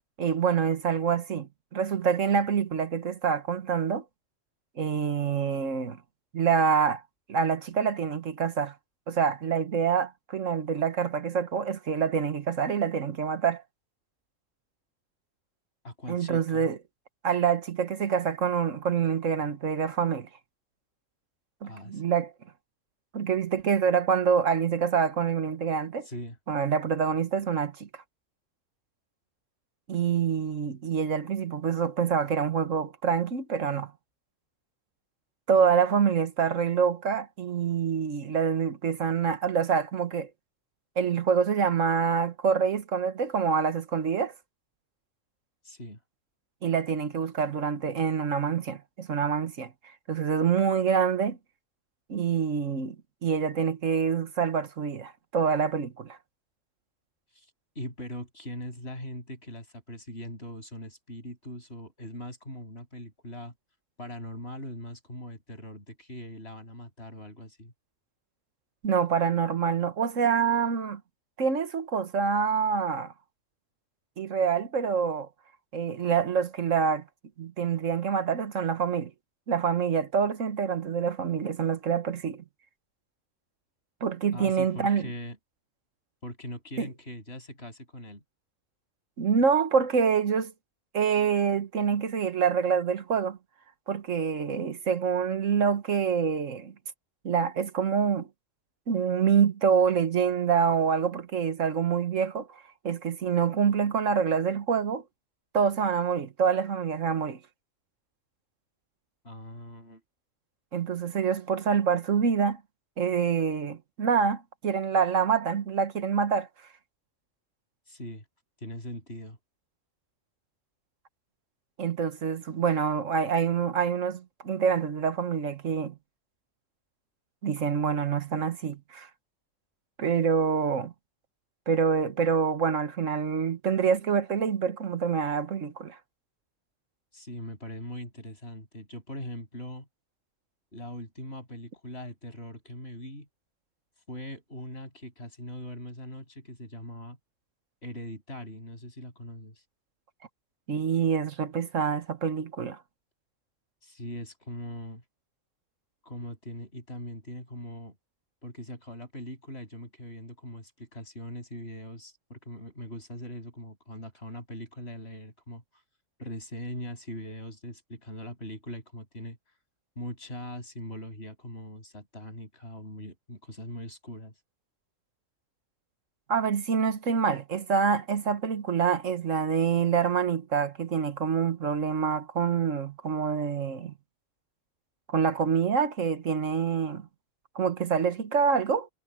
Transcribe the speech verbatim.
Eh, bueno, es algo así. Resulta que en la película que te estaba contando, eh, la, a la chica la tienen que casar. O sea, la idea final de la carta que sacó es que la tienen que casar y la tienen que matar. ¿A cuál chica? Entonces, a la chica que se casa con un, con un integrante de la familia. Porque, Ah, sí. la, porque viste que eso era cuando alguien se casaba con un integrante. Sí. Bueno, la protagonista es una chica. Y, y ella al principio pues, pensaba que era un juego tranqui, pero no. Toda la familia está re loca y la empiezan a, o sea, como que el juego se llama Corre y escóndete, como a las escondidas, Sí. y la tienen que buscar durante, en una mansión, es una mansión. Entonces es muy grande y, y ella tiene que salvar su vida, toda la película. ¿Y pero quién es la gente que la está persiguiendo? ¿Son espíritus o es más como una película paranormal o es más como de terror de que la van a matar o algo así? No, paranormal, no. O sea, mm, tiene su cosa irreal, pero eh, la- los que la tendrían que matar son la familia. La familia, todos los integrantes de la familia son los que la persiguen. Porque Ah, sí, tienen tan... porque porque no quieren sí, que ella se case con él. no, porque ellos eh, tienen que seguir las reglas del juego. Porque según lo que la, es como un mito, leyenda o algo, porque es algo muy viejo, es que si no cumplen con las reglas del juego, todos se van a morir, toda la familia se va a morir. Ah, Entonces ellos por salvar su vida, eh, nada, quieren la, la matan, la quieren matar. sí, tiene sentido. Entonces, bueno, hay, hay, uno- hay unos integrantes de la familia que dicen, bueno, no están así, pero, pero, eh, pero bueno, al final tendrías que vértela y ver cómo termina la película. Sí, me parece muy interesante. Yo, por ejemplo, la última película de terror que me vi fue una que casi no duermo esa noche que se llamaba Hereditary. No sé si la conoces. Y es re pesada esa película. Sí, es como, como tiene, y también tiene como, porque se acabó la película y yo me quedé viendo como explicaciones y videos, porque me, me gusta hacer eso, como cuando acaba una película, leer como reseñas y videos de explicando la película y como tiene mucha simbología como satánica o muy- cosas muy oscuras. A ver si no estoy mal. Esa, esa película es la de la hermanita que tiene como un problema con, como de, con la comida, que tiene, como que es alérgica a algo.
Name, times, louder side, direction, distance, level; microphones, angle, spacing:
voice 1, 0.2-4.0 4.8-6.0 6.3-7.0 7.3-8.7 9.1-13.6 16.1-16.8 17.2-20.3 21.6-22.3 23.1-26.1 26.5-28.0 29.9-33.9 35.5-40.3 41.0-44.3 46.6-49.7 50.1-51.4 52.1-52.9 53.2-56.2 68.8-71.0 71.4-73.1 74.2-75.3 75.7-77.0 77.4-79.1 79.5-82.4 84.0-85.1 86.8-86.9 89.2-90.5 90.9-93.4 93.9-96.7 97.2-98.3 98.9-105.0 105.5-107.4 110.7-112.6 113.0-116.5 121.8-126.0 127.4-129.1 130.0-130.9 131.7-136.0 150.7-152.8 176.3-183.9 185.1-187.1 187.5-188.9, right 6 dB, 80° right, 1.7 m, -26 dB
voice 2, 15.8-16.7 21.6-22.0 26.0-26.4 45.6-46.0 57.3-57.5 57.7-63.5 64.0-67.7 84.3-85.4 86.2-88.2 109.2-110.0 117.9-118.2 118.6-119.4 137.1-139.9 140.7-143.3 144.1-147.2 147.8-149.6 153.8-155.0 156.0-158.0 158.4-165.6 166.2-169.4 170.0-174.3, left 1 dB, 55° left, 8.4 m, -41 dB
omnidirectional pair, 1.3 m